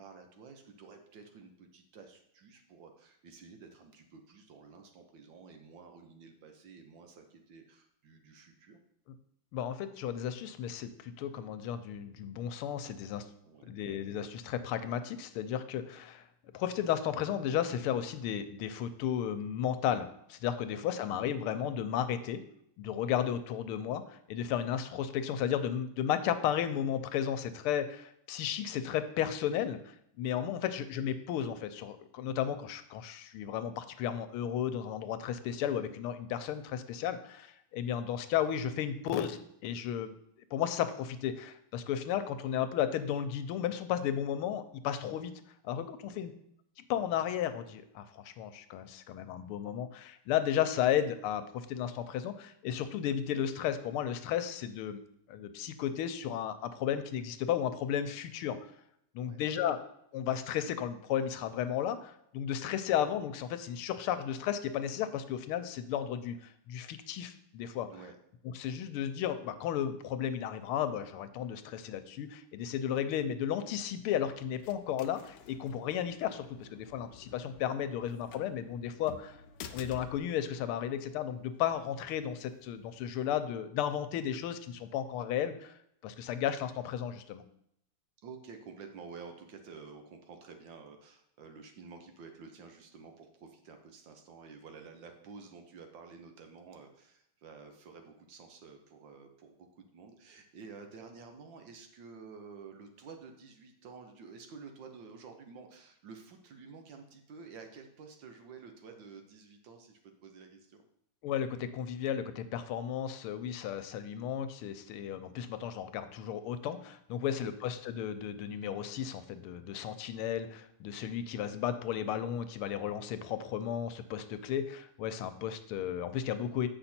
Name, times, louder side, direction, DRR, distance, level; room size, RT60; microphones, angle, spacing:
voice 1, 0.0-8.8 13.4-13.7 20.7-21.1 30.4-30.7 46.0-46.3 59.2-59.4 67.9-68.2 88.2-110.8 117.3-117.5, right 5 dB, 65° right, 5 dB, 1.5 m, -51 dB
voice 2, 9.5-13.2 13.6-16.2 16.5-22.4 22.8-29.8 30.2-40.1 40.5-45.3 45.6-46.3 46.9-55.0 55.3-58.6 59.1-59.8 60.1-67.9 68.5-79.4 79.7-85.7 86.0-87.4 111.2-126.7, left 9 dB, 85° left, 11 dB, 1.5 m, -34 dB
sound 1, 73.6-83.3, left 6 dB, 70° left, 1.0 m, -52 dB
8.0 x 5.6 x 4.3 m, 0.73 s
omnidirectional pair, 2.4 m